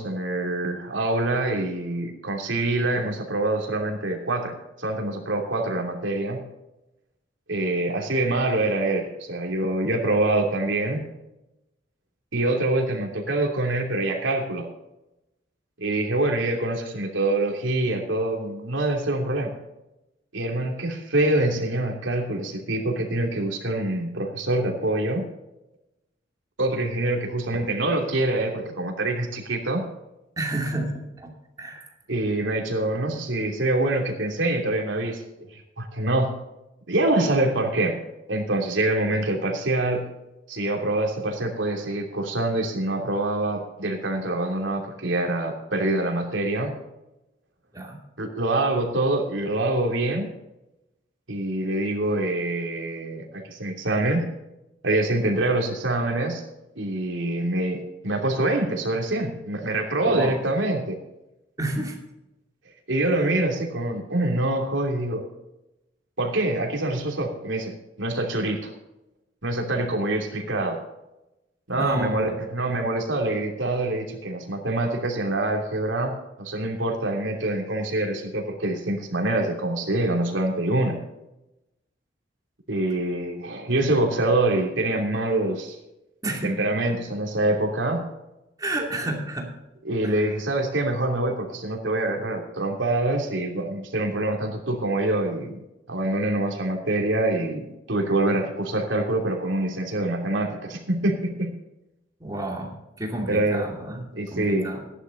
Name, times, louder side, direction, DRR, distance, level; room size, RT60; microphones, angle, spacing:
voice 1, 0.0-6.4 7.5-11.1 12.3-14.7 15.8-19.5 20.3-25.3 26.6-29.8 32.1-35.2 35.5-36.3 36.9-38.0 38.3-40.1 40.5-46.7 48.2-50.3 51.3-54.3 54.8-56.4 56.7-61.0 62.9-65.3 66.2-68.7 69.4-70.8 71.7-81.0 82.7-85.8 86.4-88.1 89.8-95.6 95.9-101.5 103.3-103.6 104.2-104.7, right 2 dB, 80° right, 1 dB, 3.0 m, -25 dB
voice 2, 30.4-31.3 31.6-31.9 47.7-48.0 60.0-60.4 61.6-62.0 63.2-63.3 71.7-72.4 86.2-86.5 88.6-89.5 90.0-90.2 102.2-104.0 104.3-104.8, right 1 dB, 20° right, 1 dB, 2.6 m, -30 dB
15.0 x 11.0 x 3.9 m, 0.95 s
head